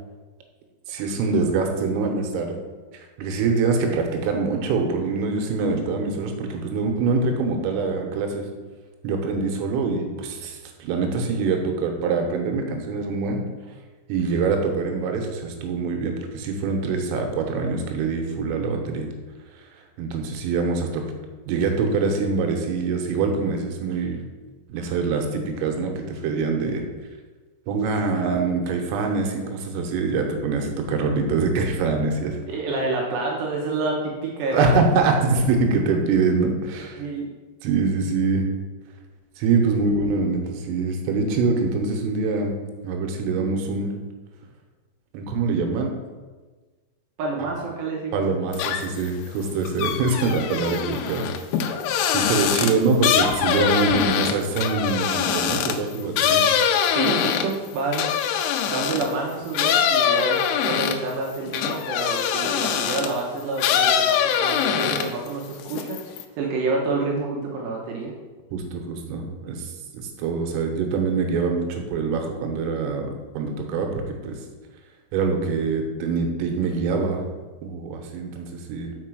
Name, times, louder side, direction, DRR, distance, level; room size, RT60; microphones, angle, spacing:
voice 1, 0.9-2.6 2.9-8.5 9.0-13.4 14.1-19.1 20.0-21.0 21.5-24.2 24.7-26.9 27.7-32.4 34.5-37.0 37.6-38.5 39.4-42.5 42.8-43.9 45.1-46.0 48.1-51.3 52.1-56.5 68.5-74.4 75.1-77.3 77.6-78.9, right 4 dB, 90° right, 3 dB, 3.7 m, -24 dB
voice 2, 32.5-34.7 37.0-37.3 47.2-48.2 52.6-52.7 56.9-58.1 58.7-66.0 66.4-68.1, right 3 dB, 75° right, -2 dB, 2.8 m, -28 dB
sound 1, 48.5-49.1 49.4-59.1 59.5-63.2 63.6-65.3 65.6-66.2, left 8 dB, 85° left, 2.9 m, -23 dB
6.1 x 5.9 x 6.1 m, 1.3 s
omnidirectional pair, 5.7 m